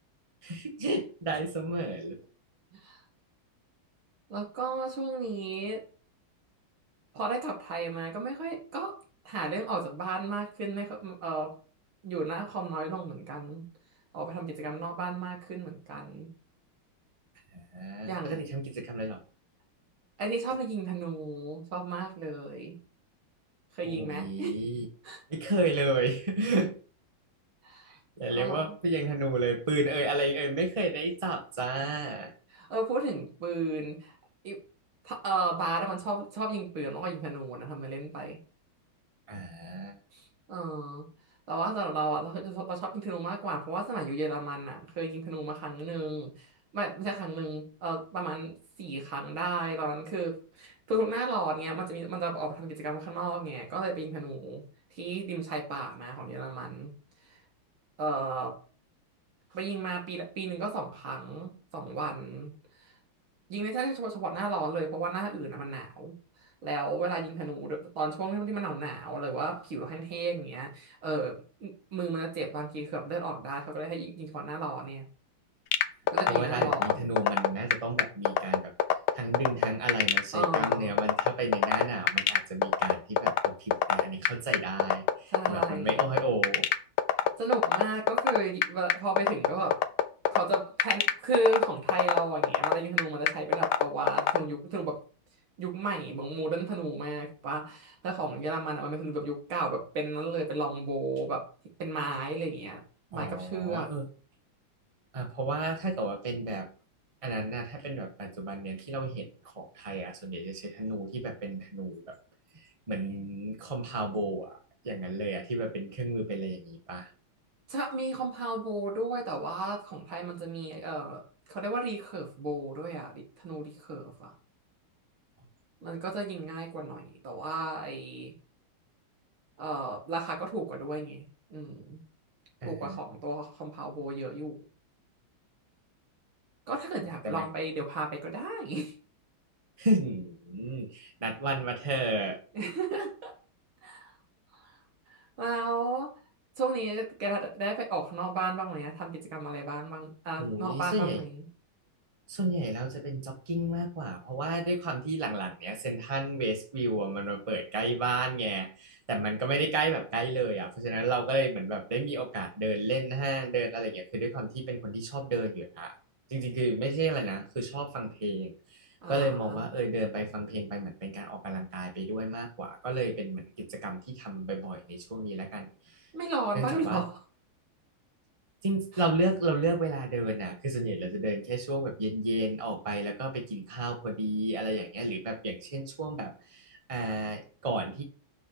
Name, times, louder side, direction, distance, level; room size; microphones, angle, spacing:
voice 1, 0.4-2.2 17.5-19.2 23.8-24.9 25.3-26.7 28.2-32.3 39.3-40.0 76.3-78.7 79.1-86.7 103.1-104.0 105.1-106.7 107.2-109.3 109.5-112.2 112.9-114.5 114.8-117.1 132.6-133.0 137.2-137.5 139.8-142.4 150.4-151.2 152.3-165.9 166.3-168.5 169.1-175.7 176.5-177.0 178.6-188.0, right 2 dB, 20° right, 1.3 m, -32 dB
voice 2, 4.3-5.8 7.1-9.0 9.2-11.6 12.0-13.6 14.1-16.3 18.1-18.4 20.2-22.8 23.8-24.6 25.0-25.2 27.6-27.9 28.3-28.7 32.5-34.2 34.4-34.6 35.0-38.4 40.1-40.2 40.5-41.1 41.5-46.5 46.7-54.6 55.0-56.9 58.0-58.6 59.5-62.5 63.5-66.1 66.6-75.1 76.1-77.1 80.3-81.0 85.3-86.1 87.4-89.8 90.3-95.0 95.6-101.5 101.8-102.8 103.1-103.9 117.7-121.2 121.5-124.3 125.8-128.3 129.6-131.2 131.5-132.0 132.6-134.6 136.7-138.9 142.5-143.3 143.8-144.1 145.1-146.1 146.6-151.5 169.0-169.6 176.1-177.2, right 3 dB, 75° right, 2.9 m, -34 dB
sound 1, 75.7-94.4, left 10 dB, 90° left, 1.5 m, -23 dB
6.0 x 5.7 x 6.5 m
omnidirectional pair, 2.2 m